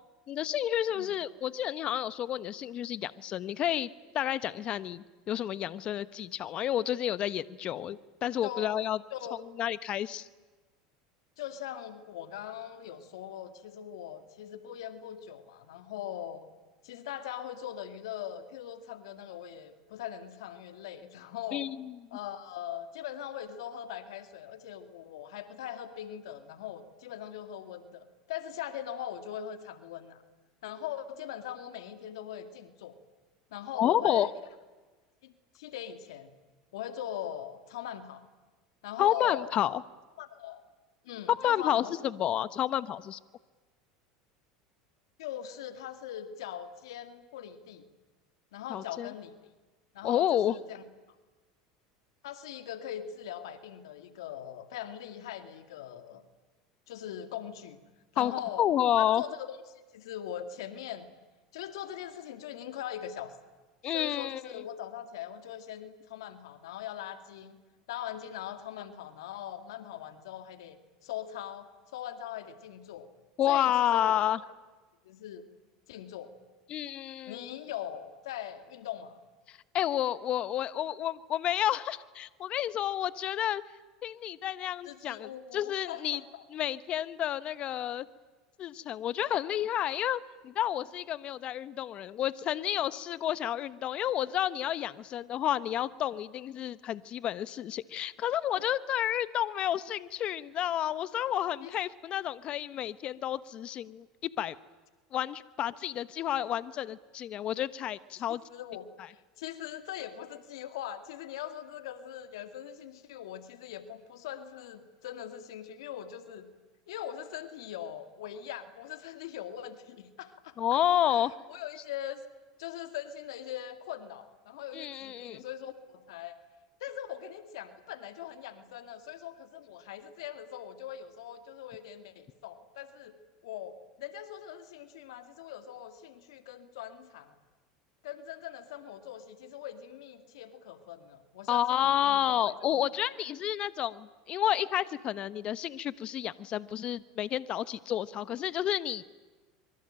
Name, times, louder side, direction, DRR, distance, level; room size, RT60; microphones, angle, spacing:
voice 1, 0.3-3.9 4.1-9.0 9.6-10.3 21.5-21.9 33.7-34.3 39.0-39.8 41.4-43.2 48.7-49.1 50.0-50.5 58.2-58.3 58.6-59.2 63.8-64.6 73.4-74.4 76.7-77.5 79.5-83.6 84.0-86.2 86.5-88.1 88.6-104.6 105.1-108.4 120.6-121.3 124.7-125.4 141.5-149.1, left 11 dB, 45° left, 16 dB, 1.1 m, -30 dB
voice 2, 8.4-9.4 11.4-16.5 16.8-21.6 22.1-30.2 30.6-33.0 33.5-34.3 35.2-36.3 36.7-38.2 38.8-39.5 40.2-40.6 41.0-41.9 45.2-47.8 48.5-49.3 49.9-50.8 52.2-56.2 56.9-57.8 58.1-61.1 61.5-63.3 63.8-67.6 67.9-73.1 73.5-74.3 75.0-75.5 75.9-76.3 77.3-79.2 84.8-86.4 98.6-98.7 101.6-101.7 108.3-116.5 116.9-120.5 121.1-122.2 122.6-126.4 126.8-133.2 133.4-137.3 138.0-142.8, left 10 dB, 80° left, 10 dB, 2.2 m, -41 dB
25.5 x 24.5 x 8.9 m, 1.3 s
supercardioid pair, 100°, 3 cm